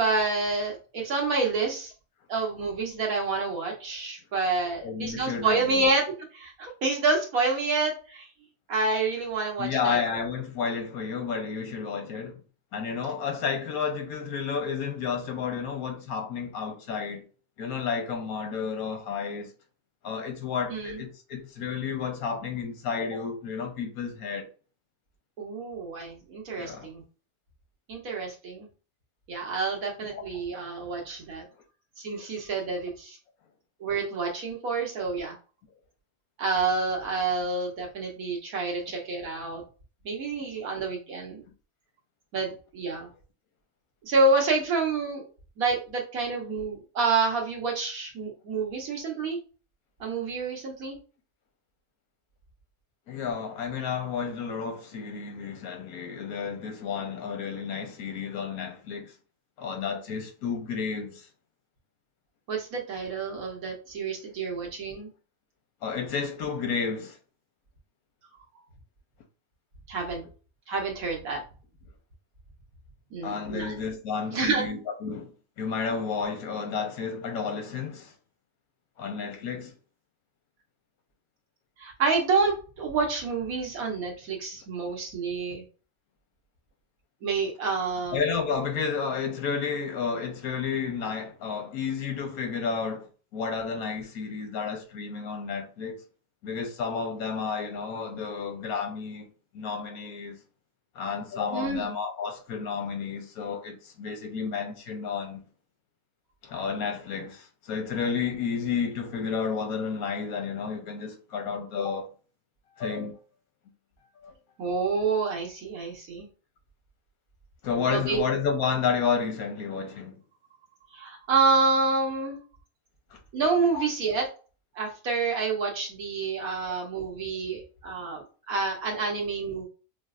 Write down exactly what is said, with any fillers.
but it's on my list of movies that I want to watch. But please don't spoil me yet. Please don't spoil me yet. I really want to watch Yeah, that. I, I won't spoil it for you, but you should watch it. And you know, a psychological thriller isn't just about, you know, what's happening outside, you know, like a murder or heist. Uh, it's what Mm. it's it's really what's happening inside you, you know, people's head. Oh, I Yeah. interesting. Interesting. Yeah, I'll definitely uh, watch that since you said that it's worth watching for. So yeah, I'll I'll definitely try to check it out. Maybe on the weekend. But yeah. So aside from like that kind of mo- uh have you watched m- movies recently? A movie recently? Yeah, I mean, I've watched a lot of series recently. There's this one, a really nice series on Netflix, uh, that says Two Graves. What's the title of that series that you're watching? Uh, it says Two Graves. Haven't haven't heard that. Mm, And there's this one no. series that you, you might have watched, uh, that says Adolescence on Netflix. I don't watch movies on Netflix mostly. May You um know, uh, because uh, it's really uh, it's really ni- uh, easy to figure out what are the nice series that are streaming on Netflix, because some of them are, you know, the Grammy nominees, and some of them mm, are Oscar nominees. So it's basically mentioned on uh, Netflix. So it's really easy to figure out what are the nice, and you know, you can just cut out the thing. oh, I see, I see. So what is Okay. what is the one that you are recently watching? Um no movies yet. After I watch the uh movie uh, uh an anime movie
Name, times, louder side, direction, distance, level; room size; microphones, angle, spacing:
voice 1, 0.0-1.9 2.3-8.3 8.7-10.0 20.7-21.0 25.4-27.0 27.9-28.7 29.3-31.4 32.0-33.2 33.8-35.4 36.4-39.6 40.0-41.4 42.3-43.1 44.0-45.3 45.6-49.4 50.0-51.0 62.5-65.1 69.9-70.2 70.7-71.4 73.1-73.7 74.3-74.6 81.8-85.6 87.2-88.2 101.5-101.8 114.6-116.3 117.9-118.2 120.9-122.4 123.3-124.2 124.7-129.6, right 3 dB, 75° right, 1.4 m, -28 dB
voice 2, 4.8-5.9 9.6-12.4 12.7-17.3 17.6-19.5 20.0-24.5 26.6-26.9 30.1-30.2 30.7-31.1 53.1-59.1 59.6-61.3 65.8-67.2 73.2-78.1 79.0-79.7 88.1-96.0 96.4-99.3 99.5-100.4 100.9-105.4 106.4-112.1 112.8-113.2 114.2-114.4 117.6-120.2 123.1-123.2 126.7-126.8 128.9-129.0, left 6 dB, 90° left, 1.2 m, -31 dB
5.0 x 2.1 x 2.4 m
omnidirectional pair, 1.5 m